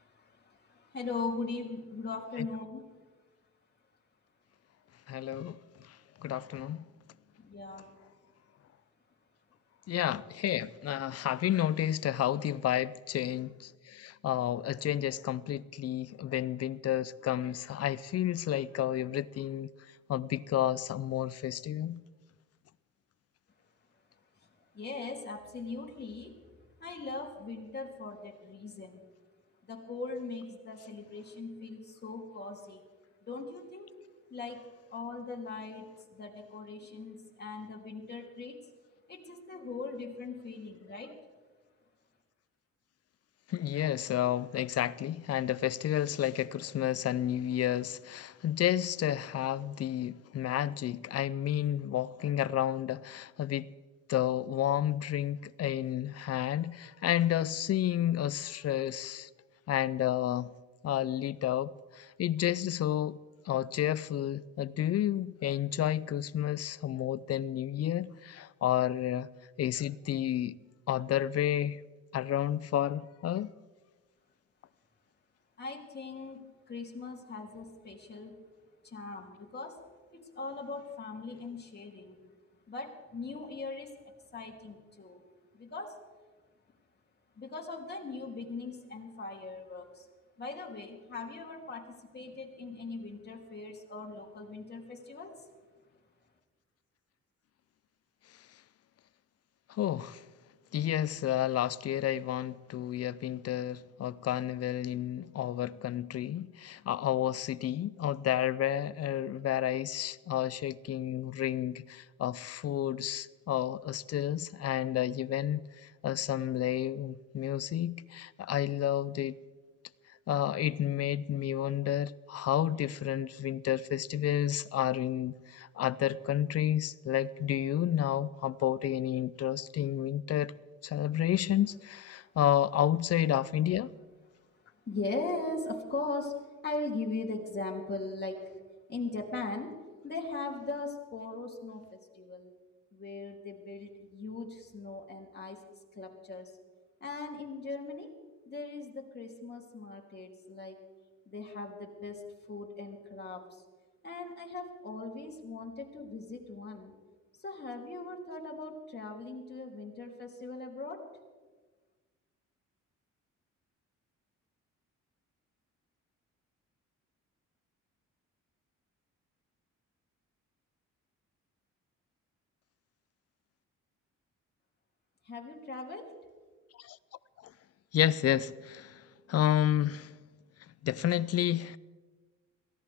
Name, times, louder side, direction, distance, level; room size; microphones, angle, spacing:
voice 1, 0.0-2.8 7.4-8.0 24.7-26.3 26.8-29.0 29.7-32.8 33.3-33.9 34.3-38.6 39.1-41.1 75.6-76.4 76.7-78.4 78.8-79.8 80.1-82.2 82.7-85.2 85.5-86.0 87.4-90.1 90.4-95.4 134.9-136.3 136.6-138.4 138.9-139.7 140.0-142.5 142.9-145.6 145.9-146.5 147.0-148.1 148.4-150.8 151.3-152.2 152.5-153.6 154.0-156.9 157.4-161.0 175.2-176.0, left 3 dB, 35° left, 3.4 m, -40 dB
voice 2, 5.1-5.6 6.2-6.8 9.9-19.7 20.1-22.0 43.5-53.7 54.1-59.3 59.7-60.5 60.8-61.7 62.0-63.2 63.5-69.3 69.6-70.6 70.9-71.8 72.1-73.5 99.8-100.2 100.7-115.6 116.0-119.3 120.3-130.5 130.8-133.9 176.8-177.0 177.9-178.9 179.3-180.1 180.8-181.8, left 11 dB, 55° left, 0.5 m, -31 dB
22.5 x 16.0 x 3.6 m
cardioid pair, 90°, 30 cm